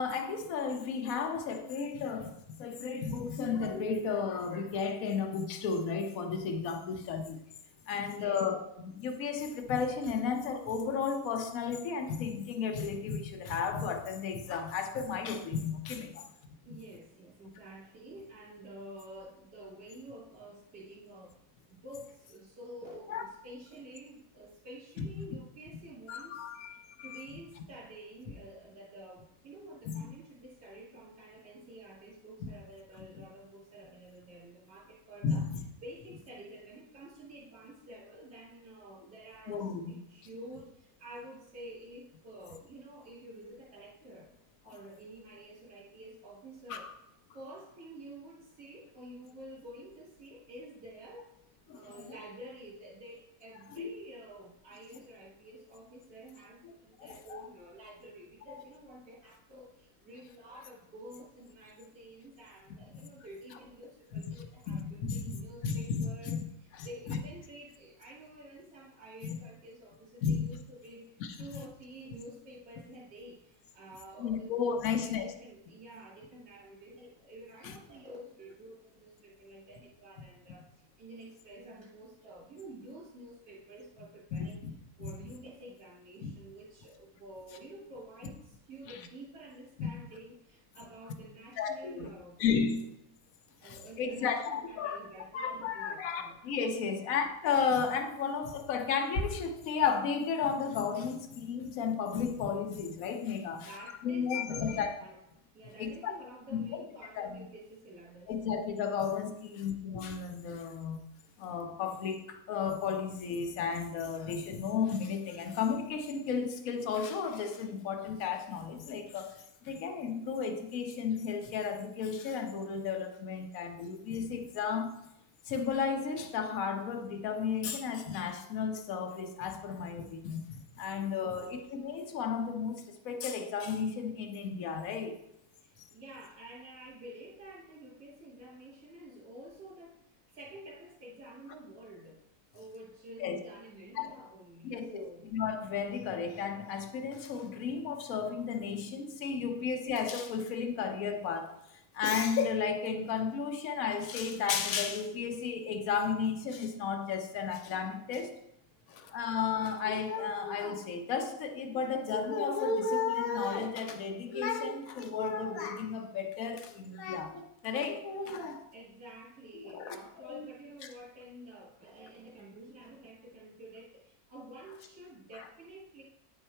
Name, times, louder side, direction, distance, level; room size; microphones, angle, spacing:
voice 1, 0.0-7.4 7.9-16.3 23.1-23.3 25.0-25.1 26.1-27.2 29.9-30.0 32.4-32.5 33.2-33.3 35.2-35.6 39.5-39.9 44.7-44.8 46.7-46.9 51.7-51.9 53.8-53.9 56.6-56.7 57.0-57.4 58.5-58.6 62.9-63.0 64.3-64.4 64.7-66.4 66.7-67.2 69.2-69.4 70.2-70.5 71.2-71.6 74.2-75.3 77.6-77.7 84.3-84.7 85.0-85.2 86.2-86.3 89.8-89.9 91.6-92.1 92.4-92.9 93.6-95.0 95.3-103.7 104.0-104.9 105.8-106.1 106.6-106.7 107.2-107.5 108.3-111.0 111.4-125.0 125.5-135.2 143.2-143.4 144.0-144.1 144.6-158.3 158.9-168.6 169.5-170.0 170.2-170.5 175.4-175.5, left 6 dB, 70° left, 1.2 m, -33 dB
voice 2, 7.9-8.5 16.6-21.3 21.7-26.5 27.0-35.4 35.8-40.7 41.0-44.3 44.6-46.9 47.3-51.3 51.7-71.0 71.4-73.4 73.7-74.5 74.9-80.6 81.0-84.6 85.0-88.4 88.7-92.9 93.6-96.4 96.9-97.1 103.4-105.2 105.5-108.3 131.2-131.6 135.9-140.0 140.3-142.2 142.5-145.3 149.6-149.7 168.2-168.4 168.7-176.0, right 1 dB, 75° right, 2.2 m, -50 dB
9.1 x 4.6 x 4.3 m
omnidirectional pair, 1.6 m